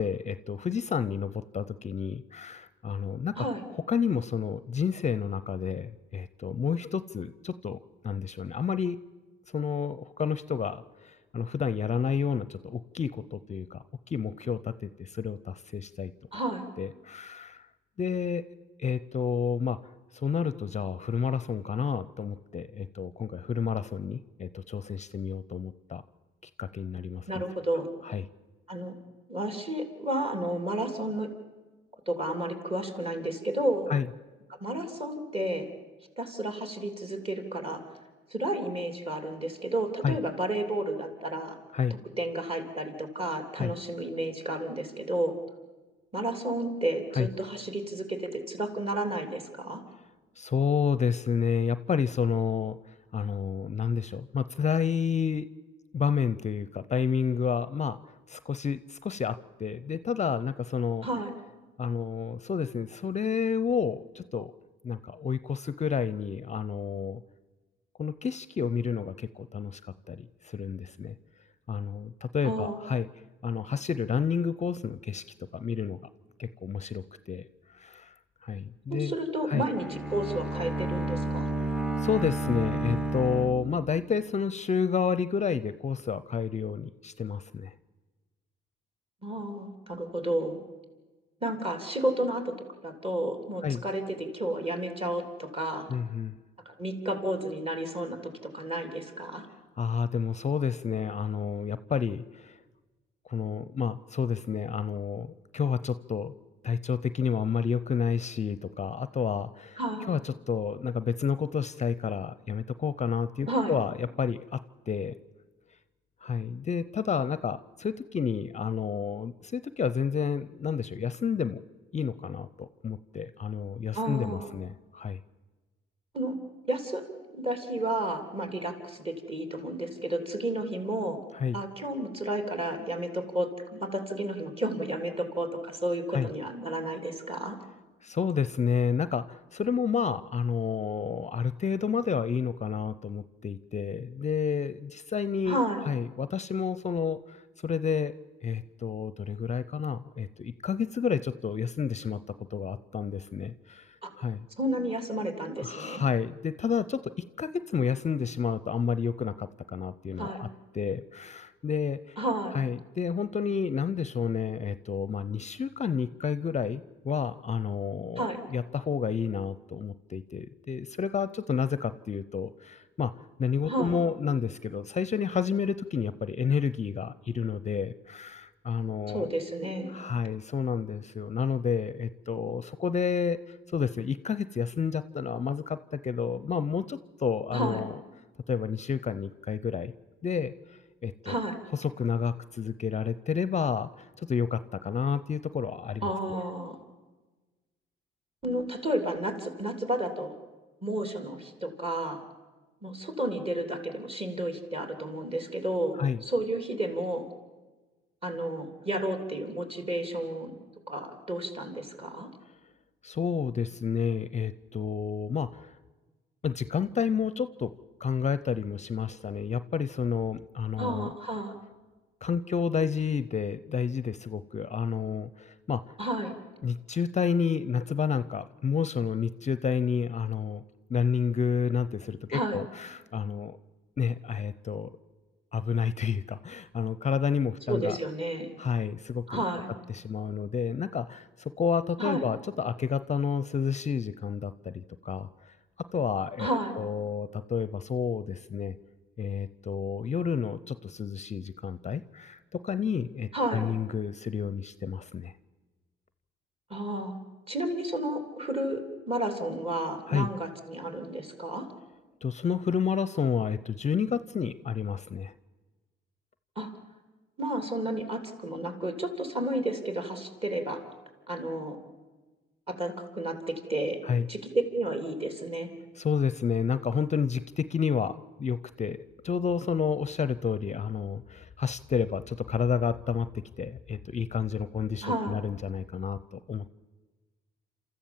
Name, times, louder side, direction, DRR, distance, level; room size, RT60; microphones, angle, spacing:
voice 1, 0.0-3.5 3.9-7.8 8.0-9.0 9.5-16.1 16.8-17.7 18.0-18.4 18.8-26.0 26.6-27.4 28.0-28.2 33.9-34.1 40.0-40.2 41.7-42.0 43.5-43.7 47.1-47.3 50.4-55.5 55.9-58.0 58.3-59.3 59.6-61.1 61.8-64.5 64.8-67.2 68.0-71.2 71.7-73.1 73.4-75.2 75.5-76.0 76.4-78.1 78.4-79.1 79.4-79.7 82.0-87.7 93.6-93.8 95.9-96.4 99.8-102.6 103.3-106.3 106.6-109.8 110.1-114.6 114.9-115.1 116.2-121.6 121.9-125.2 131.3-131.6 136.1-136.3 138.0-145.6 145.9-148.2 148.4-152.2 152.5-154.5 155.6-157.1 157.4-160.5 160.7-162.2 162.5-168.2 168.5-173.1 173.4-179.3 179.9-188.0 188.5-189.9 190.2-191.4 191.8-196.4 205.9-206.2 213.0-215.8 216.4-217.7 218.0-221.1 222.2-226.0 226.6-230.6 230.9-233.6 234.0-234.9 235.5-238.0 238.6-239.4 239.9-245.5 245.9-248.8 249.2-255.3 260.1-260.3 262.2-265.3 274.0-274.3 276.0-286.7, left 6 dB, 35° left, 15 dB, 0.6 m, -30 dB
voice 2, 16.3-16.6 27.3-27.9 28.7-28.9 29.3-31.3 32.1-33.9 34.6-35.7 36.2-37.8 38.3-41.6 42.2-45.3 46.1-49.8 61.0-61.3 72.4-72.8 78.9-81.5 89.2-90.6 91.4-92.5 92.8-95.9 96.6-99.5 109.8-110.1 113.5-113.7 123.9-124.5 126.1-126.4 126.6-127.0 127.3-131.2 131.5-137.6 145.5-145.8 154.0-154.1 154.6-156.0 160.2-160.4 162.2-162.6 168.2-168.4 173.7-174.0 179.1-180.0 187.5-187.8 191.2-191.6 196.0-196.8 198.4-200.3 200.8-202.2 202.8-207.3 208.2-210.5 210.9-212.3 220.8-221.5 226.0-226.4 232.3-232.6 237.7-238.5 239.3-239.7 242.0-242.3 246.4-246.7 253.3-253.6 256.7-257.2 257.5-261.7 266.5-266.7 267.4-270.8 271.3-271.8 272.7-274.0 274.3-275.7 285.0-285.4, right 1 dB, 30° right, 6 dB, 3.3 m, -32 dB
Bowed string instrument, 79.5-84.3, right 2 dB, 5° right, 0.7 m, -32 dB
28.0 x 14.0 x 7.3 m, 1.3 s
cardioid pair, 90°, 20 cm